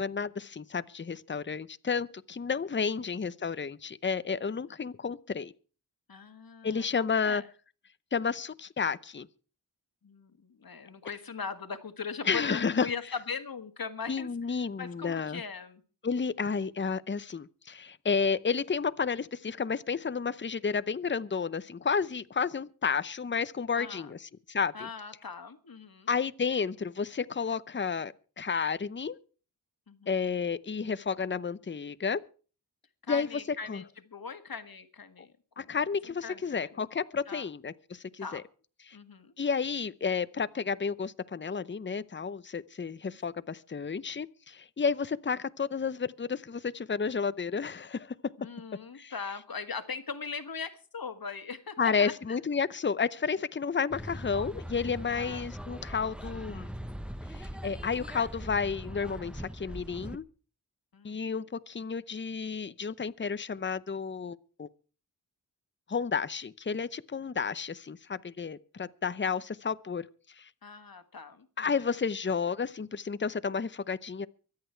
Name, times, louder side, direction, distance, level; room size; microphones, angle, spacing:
voice 1, 0.0-5.5 6.6-7.4 8.1-9.3 12.3-12.9 14.1-15.4 16.0-24.7 26.1-29.2 30.1-32.2 33.1-33.3 33.7-33.8 35.6-38.4 38.9-39.0 39.4-48.1 49.0-49.1 51.8-56.7 57.3-60.2 61.0-64.7 65.9-70.1 70.4-70.5 71.6-74.3, left 5 dB, 30° left, 0.7 m, -31 dB
voice 2, 6.1-7.5 10.0-15.8 23.7-24.1 24.7-26.1 29.9-30.1 33.0-36.8 37.3-37.5 38.2-38.4 38.9-39.3 43.0-43.2 48.4-52.4 55.1-55.5 60.9-61.3 70.6-71.9, left 5 dB, 60° left, 1.8 m, -40 dB
sound 1, 53.9-60.2, equal, ahead, 0.9 m, -41 dB
24.5 x 8.6 x 4.5 m
wide cardioid pair, 60°, 41 cm